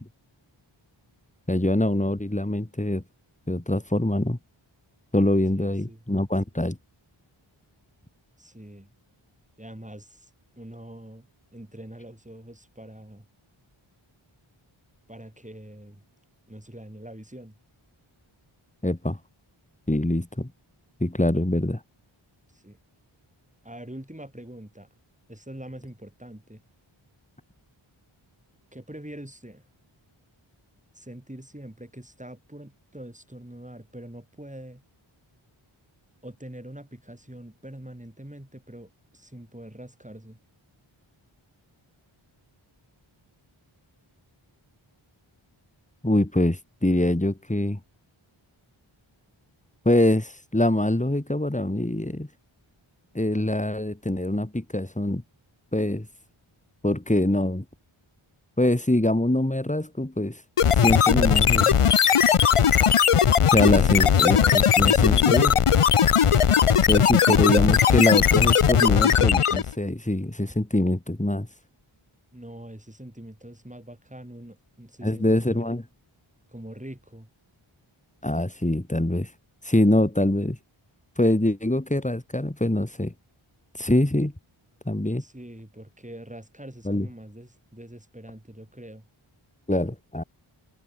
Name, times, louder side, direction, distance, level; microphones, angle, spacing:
voice 1, 1.5-3.0 3.5-4.4 5.1-6.8 18.8-19.2 19.9-20.5 21.0-21.8 46.0-47.8 49.8-52.3 53.1-55.2 55.7-56.1 56.8-57.6 58.6-60.4 60.8-61.8 63.5-65.5 66.9-71.5 75.0-75.8 78.2-79.3 79.6-80.6 81.2-83.1 83.8-84.3 84.9-85.2 86.8-87.1 89.7-90.2, left 1 dB, 15° left, 2.7 m, -24 dB
voice 2, 5.5-6.0 8.4-8.9 9.6-10.3 10.6-13.3 15.1-16.0 16.5-17.6 22.5-22.8 23.6-24.9 25.3-26.6 28.7-29.6 30.9-34.8 36.2-40.4 63.7-65.9 72.3-75.7 76.5-77.3 85.2-89.1, right 1 dB, 15° right, 6.5 m, -43 dB
sound 1, 60.6-69.7, left 8 dB, 90° left, 0.8 m, -19 dB
wide cardioid pair, 40°, 50 cm